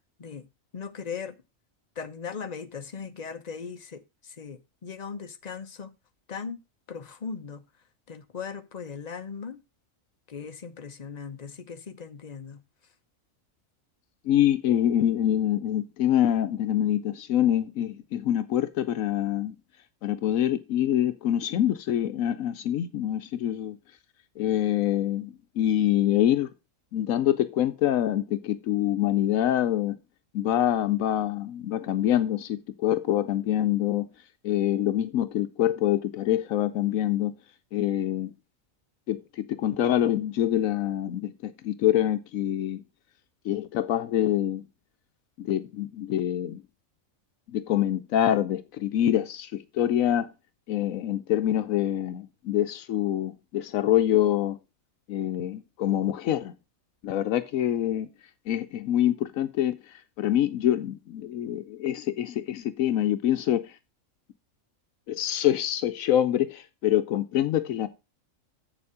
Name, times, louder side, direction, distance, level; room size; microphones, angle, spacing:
voice 1, 0.7-1.4 2.0-5.9 6.3-6.6 6.9-7.6 8.1-9.6 10.3-12.6, left 6 dB, 40° left, 0.7 m, -38 dB
voice 2, 14.3-19.6 20.0-23.8 24.4-26.5 26.9-30.0 30.3-34.1 34.4-37.3 37.7-38.3 39.1-42.8 43.4-44.6 45.4-46.6 47.5-50.3 50.7-54.6 55.1-56.5 57.0-58.1 58.5-59.8 60.2-63.7 65.1-67.9, left 11 dB, 80° left, 1.1 m, -25 dB
8.0 x 7.0 x 4.8 m
omnidirectional pair, 1.4 m